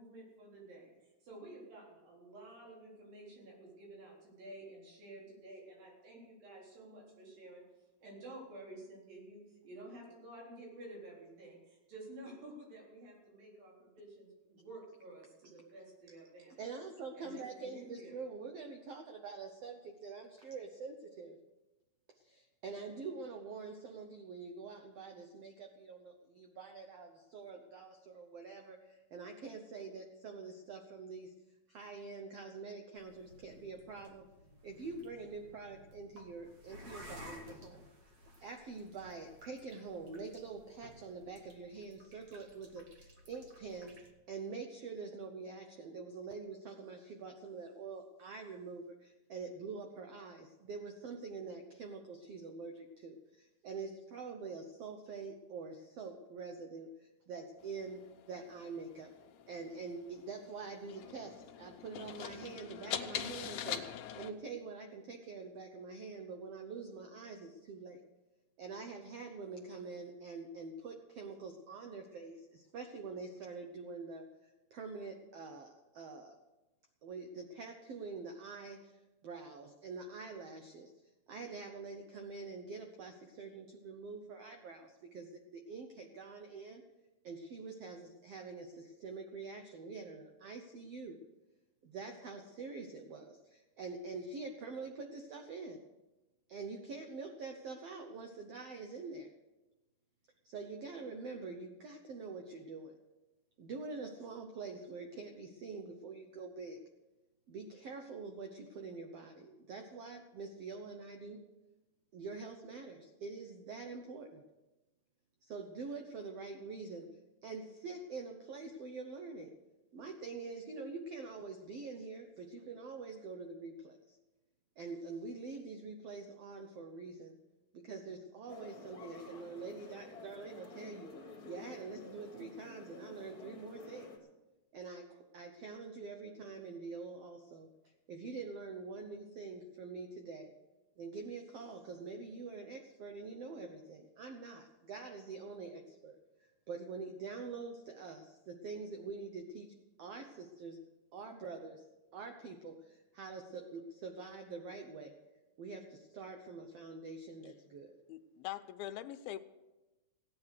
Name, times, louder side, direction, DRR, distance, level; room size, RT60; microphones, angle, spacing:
voice 1, 0.0-7.6 8.0-16.6 17.2-18.2, right 1 dB, 70° right, -3 dB, 5.5 m, -51 dB
voice 2, 16.6-21.4 22.2-31.3 31.7-34.3 34.6-38.1 38.4-58.0 58.3-59.1 59.5-68.0 68.6-76.4 77.0-80.9 81.3-86.8 87.2-91.2 91.8-95.8 96.5-99.3 100.4-103.0 103.6-106.8 107.5-111.4 112.1-114.4 115.4-117.1 117.4-119.5 119.9-124.2 124.8-127.3 127.7-131.1 131.4-134.1 134.7-137.7 138.1-140.5 141.0-149.7 150.0-150.8 151.1-151.9 152.1-155.1 155.6-158.0, right 4 dB, 90° right, 5 dB, 1.3 m, -46 dB
sound 1, 33.0-44.1, equal, 55° right, 1.0 m, -56 dB
sound 2, 57.6-64.3, left 9 dB, 70° left, 2.1 m, -44 dB
sound 3, 128.5-134.2, left 3 dB, 35° left, 1.9 m, -51 dB
voice 3, 158.1-159.4, left 13 dB, 90° left, 11 dB, 2.5 m, -43 dB
16.0 x 9.6 x 6.5 m, 1.1 s
omnidirectional pair, 4.2 m